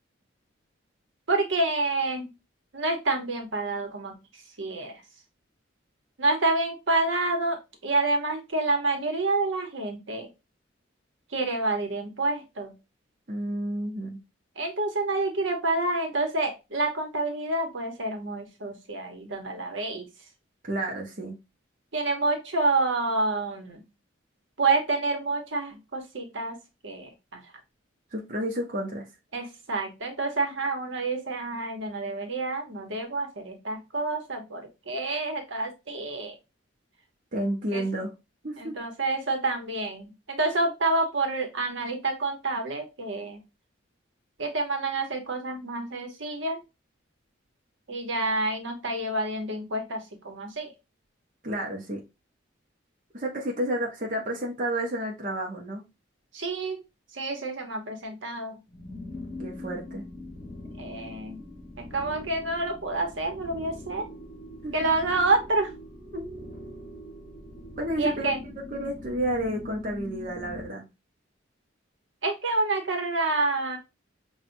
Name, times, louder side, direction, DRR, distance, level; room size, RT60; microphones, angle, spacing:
voice 1, 1.3-2.3 2.7-4.2 4.6-4.9 6.2-10.3 11.3-12.7 14.6-20.1 21.9-23.8 24.6-26.6 26.8-27.4 29.3-36.3 37.7-38.0 38.6-43.4 44.4-46.6 47.9-50.7 56.3-56.8 57.1-58.6 60.8-61.4 61.8-64.0 64.7-65.7 68.0-68.4 72.2-73.8, right 2 dB, 70° right, 4 dB, 1.0 m, -28 dB
voice 2, 13.3-14.2 20.6-21.4 28.1-29.1 37.3-38.1 38.4-38.8 51.4-52.0 53.1-55.8 59.4-60.0 64.6-64.7 66.1-66.3 67.8-68.3 68.7-70.9, right 1 dB, 40° right, 0 dB, 0.8 m, -31 dB
sound 1, 58.7-70.7, left 1 dB, 40° left, 1.2 m, -42 dB
5.7 x 2.4 x 2.6 m, 0.25 s
head